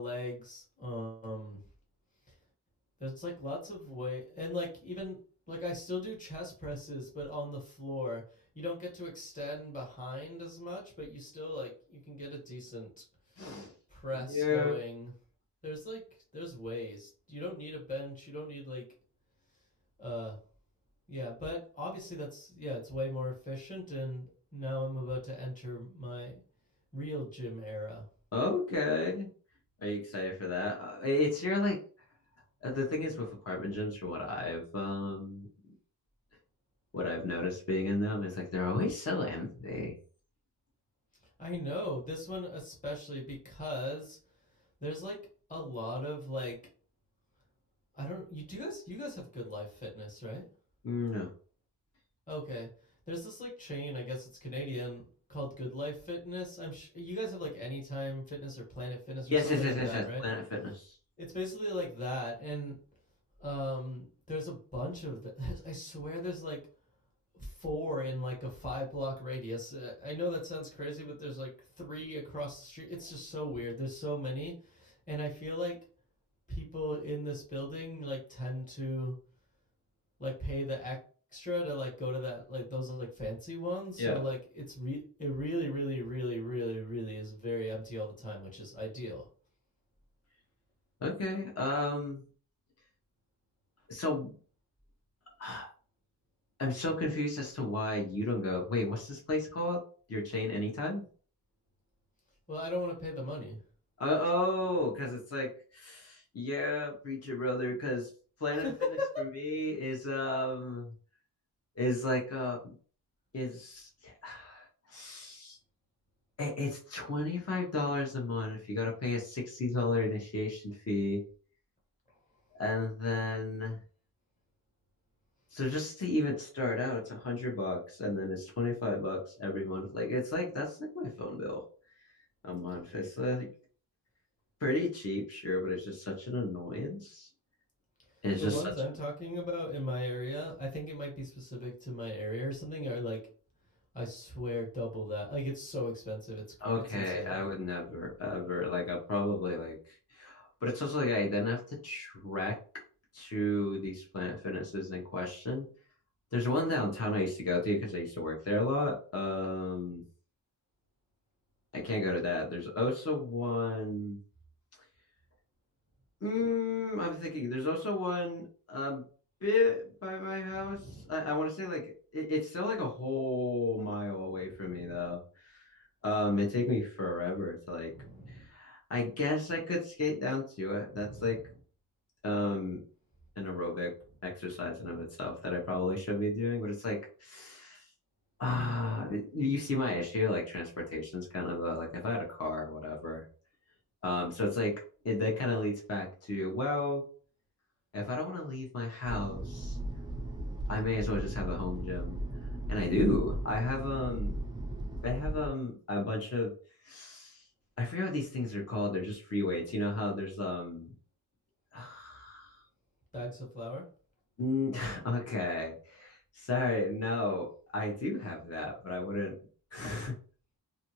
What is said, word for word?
legs. Um, there's like lots of weight, and like even like I still do chest presses, but on the floor. You don't get to extend behind as much, but you still like you can get a decent press yeah. going. There's like there's ways. You don't need a bench. You don't need like, uh, yeah. But obviously that's yeah, it's way more efficient. And now I'm about to enter my real gym era. Okay, are you excited for that? It's your like. The thing is with apartment gyms, for what I've um, what I've noticed being in them, is like they're always so empty. I know this one especially because there's like a lot of like I don't you do you guys you guys have Good Life Fitness, right? No. Okay. There's this like chain, I guess it's Canadian, called Good Life Fitness. I'm sh- you guys have like Anytime Fitness or Planet Fitness or yes, yes, yes, like yes, that, yes, right? Planet Fitness. It's basically like that, and um, there's a bunch of them. I swear there's like four in like a five block radius. I know that sounds crazy, but there's like three across the street. It's just so weird. There's so many, and I feel like people in this building like tend to like pay the extra to like go to that like those are like fancy ones. Yeah. So like it's re- it really really really really really is very empty all the time, which is ideal. Okay. Um. So, I'm so confused as to why you don't go. Wait, what's this place called? Your chain Anytime? Well, I don't want to pay the money. Uh, oh, because it's like, yeah, preacher brother. Because Planet Fitness for me is um is like um is it's twenty-five dollars a month. You gotta pay a sixty dollar initiation fee, and then so just to even start out, it's a hundred bucks, and then it's twenty-five bucks every month. Like it's like that's like my phone bill a month. It's like pretty cheap, sure, but it's just such an annoyance. It's the just ones such... I'm talking about in my area, I think it might be specific to my area or something, are like, I swear, double that. Like, it's so expensive. It's okay. I would never, ever. Like, I'll probably, like... But it's also, like, I then have to trek to these Planet Fitnesses in question. There's one downtown I used to go to because I used to work there a lot. Um, I can't go to that. There's also one... Mm, I'm thinking, there's also one a bit by my house. I, I want to say, like... It's still like a whole mile away from me though. Um, it take me forever to like. I guess I could skate down to it. That's like, um, an aerobic exercise in of itself that I probably should be doing. But it's like, ah, uh, you see my issue. Like transportation's kind of a, like if I had a car or whatever. Um, so it's like it that kind of leads back to well, if I don't want to leave my house, I may as well just have a home gym, and I do. I have um, I have um a bunch of, I forget what these things are called. They're just free weights. You know how there's um, bags of flour. Okay, sorry, no, I do have that, but I wouldn't.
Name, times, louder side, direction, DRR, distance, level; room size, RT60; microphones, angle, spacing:
voice 1, 0.0-1.6 3.0-5.2 5.5-8.2 8.5-13.0 13.4-13.5 13.9-15.1 15.6-16.0 16.3-18.9 20.0-20.4 21.1-26.4 26.9-28.1 41.4-44.2 44.8-45.2 45.5-46.6 47.9-50.5 52.3-52.7 53.1-55.0 55.3-60.2 61.2-62.8 63.4-66.6 67.3-71.5 71.8-75.8 76.5-79.1 80.2-81.0 81.3-89.3 102.5-103.6 108.6-108.7 109.0-109.2 138.4-143.2 143.9-146.4 146.7-147.4 170.5-171.1 174.4-175.0 177.9-178.5 180.9-181.4 213.1-213.8, left 1 dB, 20° left, -3 dB, 1.2 m, -38 dB
voice 2, 13.4-13.7 14.3-14.7 28.3-29.3 29.8-31.8 32.6-35.5 36.9-40.0 50.8-51.3 59.3-61.0 84.0-84.2 91.0-92.2 93.9-94.3 95.4-95.7 96.6-99.8 100.1-101.0 104.0-108.1 108.4-108.7 109.2-110.9 111.8-112.7 113.3-115.6 116.4-121.2 122.6-123.8 125.5-131.6 132.4-133.5 134.6-137.3 138.2-138.6 146.6-149.8 150.1-152.6 153.1-155.7 156.3-160.0 161.7-164.2 166.2-169.0 169.4-175.6 176.0-177.9 178.4-181.4 182.2-182.8 183.4-183.9 184.2-187.8 188.4-193.2 194.0-194.8 195.0-197.0 197.9-199.8 200.7-202.2 202.7-204.3 205.0-206.5 206.8-207.4 207.8-210.9 211.7-212.5 214.4-217.5 217.7-219.4 219.7-220.2, left 2 dB, 35° left, 0 dB, 0.8 m, -33 dB
sound 1, 199.1-205.5, right 1 dB, 10° right, 0.3 m, -36 dB
2.6 x 2.5 x 2.9 m, 0.40 s
wide cardioid pair, 135°, 42 cm